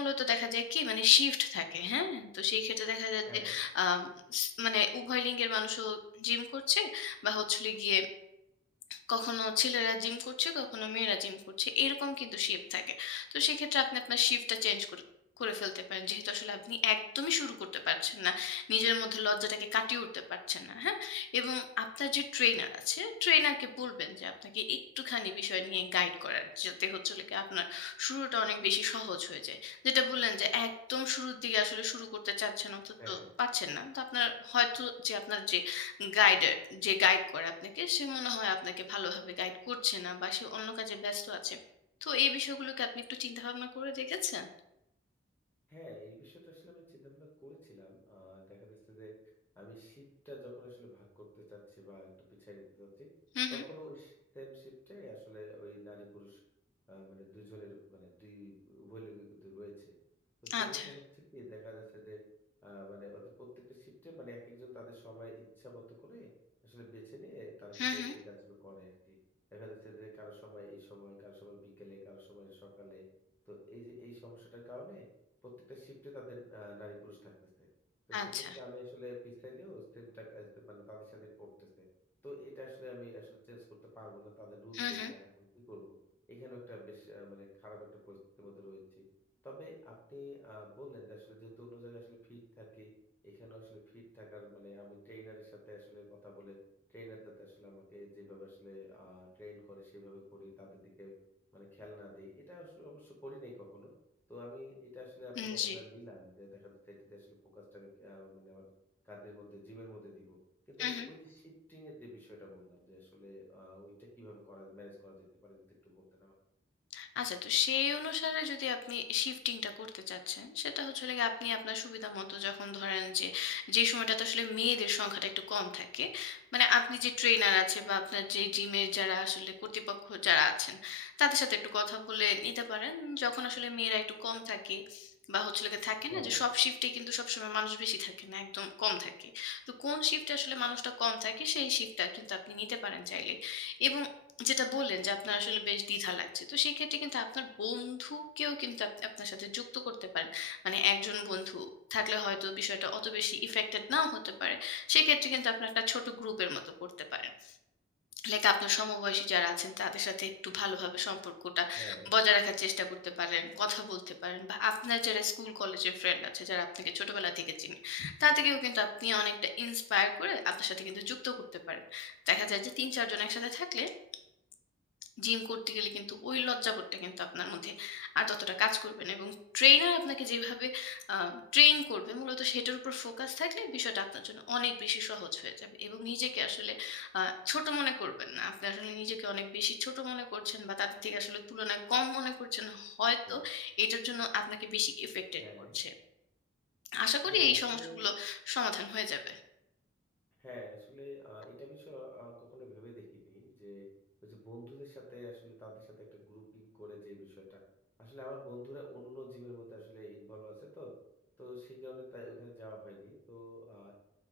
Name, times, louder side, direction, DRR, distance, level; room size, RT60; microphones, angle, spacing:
voice 1, 0.0-8.1 8.9-15.0 15.4-20.1 20.5-41.6 42.0-44.5 53.4-53.6 60.5-60.9 67.8-68.1 78.1-78.6 84.7-85.1 105.4-105.8 110.8-111.1 116.9-144.1 144.4-148.9 149.2-156.9 157.2-157.5 158.2-173.9 175.2-195.4 195.7-195.9 196.9-199.4, left 7 dB, 85° left, 8 dB, 0.3 m, -32 dB
voice 2, 3.2-3.6 33.0-33.3 45.7-49.1 49.6-53.1 53.5-56.4 56.9-59.9 60.4-62.2 62.6-66.3 66.6-69.2 69.5-73.0 73.5-75.0 75.4-77.7 78.1-81.9 82.2-86.0 86.3-89.0 89.4-92.9 93.2-96.6 96.9-101.1 101.5-103.9 104.3-108.7 109.0-110.4 110.7-116.3 136.1-136.4 161.8-162.1 193.3-193.4 195.4-195.8 197.2-198.0 200.4-203.9 204.2-207.6 208.0-210.9 211.4-213.9, left 1 dB, 10° left, -3 dB, 0.5 m, -50 dB
3.4 x 2.2 x 3.0 m, 0.82 s
head